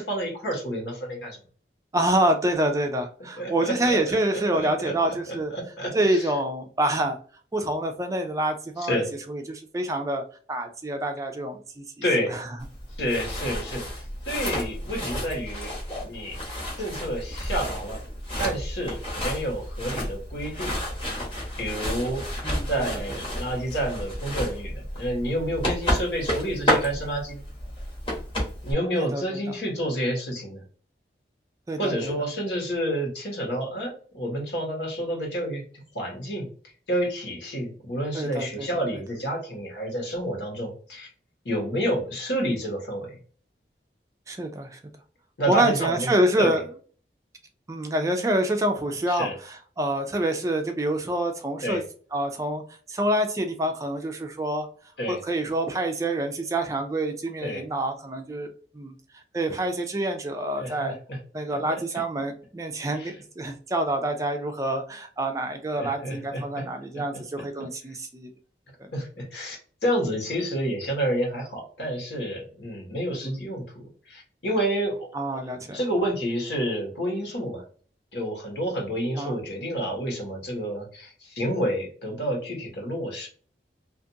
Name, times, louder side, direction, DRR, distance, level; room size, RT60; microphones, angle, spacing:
voice 1, 0.0-1.4 3.4-6.3 8.8-9.1 12.0-12.3 13.0-16.4 16.8-18.0 18.4-20.7 21.6-22.2 22.7-27.4 28.6-30.6 31.8-35.6 35.9-36.5 36.9-41.1 41.4-43.2 45.4-46.1 46.4-46.6 49.1-49.3 51.6-51.8 55.0-55.2 57.4-57.6 60.6-61.2 61.7-61.8 62.9-63.2 65.8-66.6 66.9-67.0 68.9-73.6 74.1-75.1 75.5-77.6 78.1-83.3, equal, 80° left, 1 dB, 1.2 m, -29 dB
voice 2, 1.9-5.5 5.9-7.2 7.5-9.0 9.3-10.2 10.5-11.8 12.3-12.5 22.4-22.9 28.9-29.4 31.7-32.1 38.1-38.7 44.3-44.8 45.5-46.7 47.7-51.8 52.1-52.6 52.9-54.7 55.1-58.9 59.3-61.0 61.3-68.3 68.8-68.9 73.2-73.3 75.1-75.8 79.2-79.4, right 1 dB, 20° right, 5 dB, 0.3 m, -27 dB
sound 1, 12.6-28.7, equal, 30° left, 1.0 m, -31 dB
2.5 x 2.4 x 2.6 m, 0.43 s
head